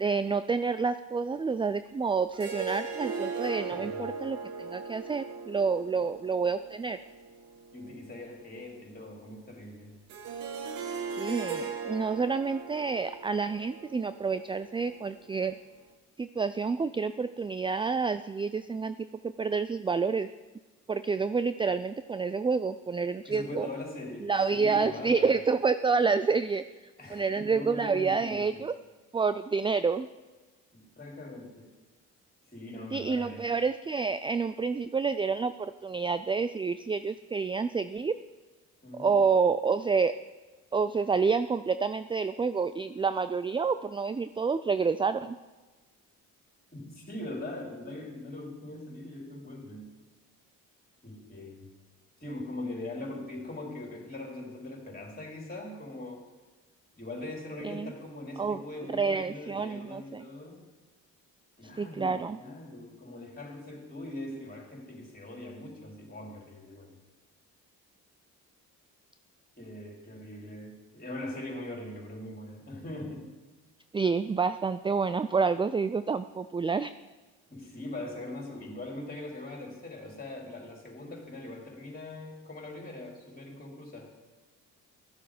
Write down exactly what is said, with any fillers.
de no tener las cosas los hace como obsesionarse al punto de no me importa lo que tenga que hacer, lo, lo, lo voy a obtener. Y utiliza el gente y todo, muy terrible. Sí, no solamente a la gente, sino aprovecharse de cualquier situación, cualquier oportunidad, así ellos tengan tipo que perder sus valores, porque eso fue literalmente con ese juego, poner en Eso fue toda riesgo la serie. la vida, sí, Sí, eso fue toda la serie, poner en riesgo la vida de no. ellos por dinero. Francamente. Sí, no, Sí, y lo peor totalmente. es que en un principio les dieron la oportunidad de decidir si ellos querían seguir Ujú. o, o se, o se salían completamente del juego, y la mayoría, o por no decir todos, regresaron. Sí, ¿verdad? ¿Verdad que no lo podían salir y después vuelven? Qué heavy. Sí, pues como que te dan la opor- es como que es la representación de la esperanza, quizás, como igual debe ser horrible estar Sí. como en ese tipo O de mundo lleno de redención, no reglas y sé. todo. Sí, Claro, claro. claro, como dejar de ser tú y debe ser igual gente que se odia mucho, así, oh, qué horrible, igual. Qué, qué horrible. Es una serie muy horrible, pero muy buena. Sí, bastante buena, por algo se hizo tan popular. Sí, para sacar una segunda. Y probablemente haya una segunda y una tercera. O sea, la, la segunda al final igual termina como la primera, súper inconclusa.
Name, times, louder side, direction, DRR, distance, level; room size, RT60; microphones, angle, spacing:
voice 1, 0.0-7.0 11.2-15.6 16.2-19.0 19.2-20.3 20.9-23.7 24.2-26.6 27.1-28.7 29.1-30.1 32.9-38.1 39.0-40.1 40.7-45.4 57.6-57.9 58.4-58.6 58.9-60.2 61.8-62.4 73.9-76.9, right 5 dB, 15° right, 13 dB, 0.3 m, -28 dB
Tuning Swarmandal Indian Harp, 2.3-8.3 10.1-15.3, right 5 dB, 80° right, 1.6 m, -38 dB
voice 2, 3.8-4.2 7.7-10.0 23.3-25.4 27.0-28.7 30.7-31.7 32.5-33.5 38.8-39.2 46.7-49.9 51.0-51.7 52.2-56.3 56.9-60.7 61.6-66.9 69.6-73.3 77.5-84.1, left 1 dB, 20° left, -1 dB, 4.1 m, -41 dB
13.5 x 7.5 x 5.1 m, 1.3 s
hypercardioid pair, 50°, 40 cm